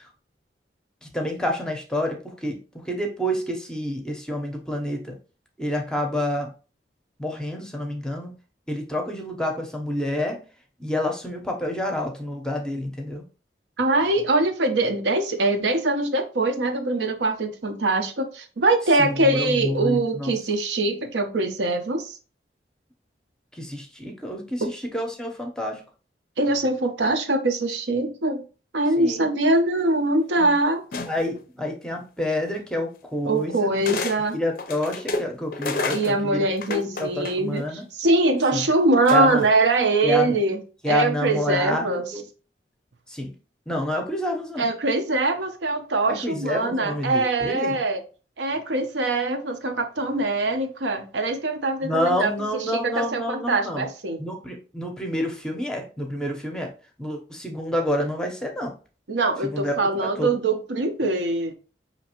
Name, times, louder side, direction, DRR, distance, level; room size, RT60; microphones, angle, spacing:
voice 1, 1.0-2.6 2.8-5.2 5.6-6.5 7.2-8.3 8.7-10.4 10.8-13.2 19.0-20.3 23.5-25.8 29.0-29.3 30.4-30.5 31.1-34.0 34.3-37.8 38.5-38.6 39.1-39.4 40.0-40.4 40.8-42.2 43.1-43.3 43.7-44.7 46.1-47.8 51.8-53.9 54.2-56.7 57.0-58.7 59.4-60.3, left 1 dB, 5° left, 2 dB, 0.6 m, -28 dB
voice 2, 13.8-22.1 24.6-24.7 26.4-28.4 28.7-30.8 33.3-34.4 35.9-40.6 40.9-42.1 44.6-48.0 48.4-54.2 59.1-61.5, right 2 dB, 80° right, 5 dB, 0.7 m, -23 dB
sound 1, 30.9-31.4 32.5-32.6 33.8-34.2 34.5-37.7 39.1-39.5, left 3 dB, 50° left, 0.4 m, -30 dB
5.1 x 2.9 x 2.9 m, 0.36 s
head